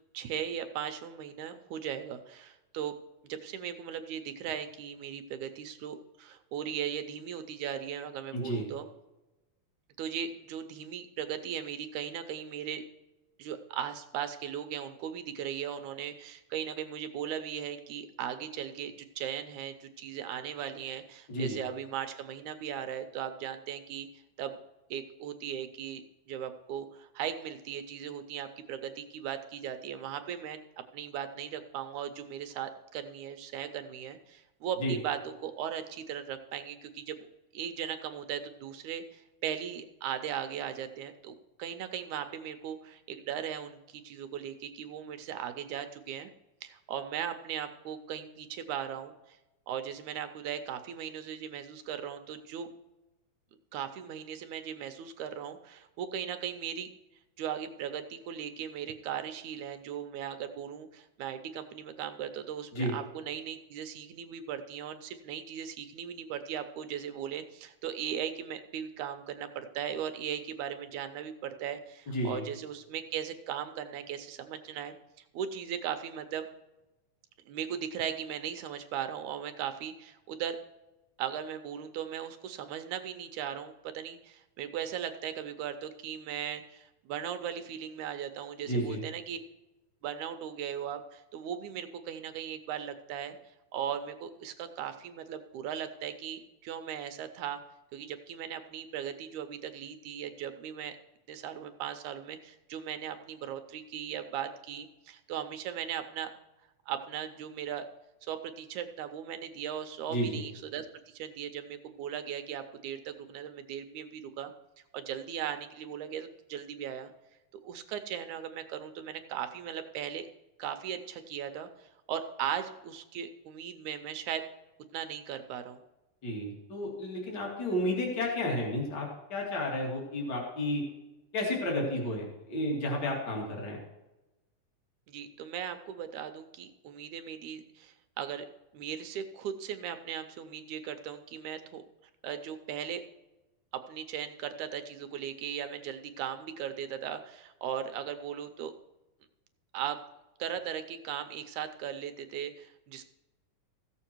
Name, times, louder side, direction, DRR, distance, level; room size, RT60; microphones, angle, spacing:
voice 1, 0.1-2.9 3.3-8.9 10.0-12.8 13.4-24.1 24.4-24.6 24.9-30.6 30.9-37.2 37.5-46.3 46.6-49.4 49.7-52.7 53.7-56.9 57.4-75.0 75.3-76.5 77.5-80.6 81.2-89.4 90.0-93.4 93.7-97.6 97.9-101.0 101.3-106.3 106.9-107.9 108.3-114.5 114.9-117.1 117.5-120.3 120.6-124.4 124.9-125.8 135.1-138.5 138.7-141.8 142.2-143.0 143.7-148.7 149.7-150.0 150.4-153.0, right 9 dB, 75° right, 9 dB, 2.1 m, -38 dB
voice 2, 8.3-8.6 21.3-21.6 34.8-35.0 62.7-62.9 72.1-72.4 88.7-89.0 110.1-110.4 126.2-130.8 131.3-133.8, left 1 dB, 35° left, -1 dB, 2.8 m, -32 dB
15.0 x 7.2 x 4.5 m, 1.0 s
omnidirectional pair, 3.6 m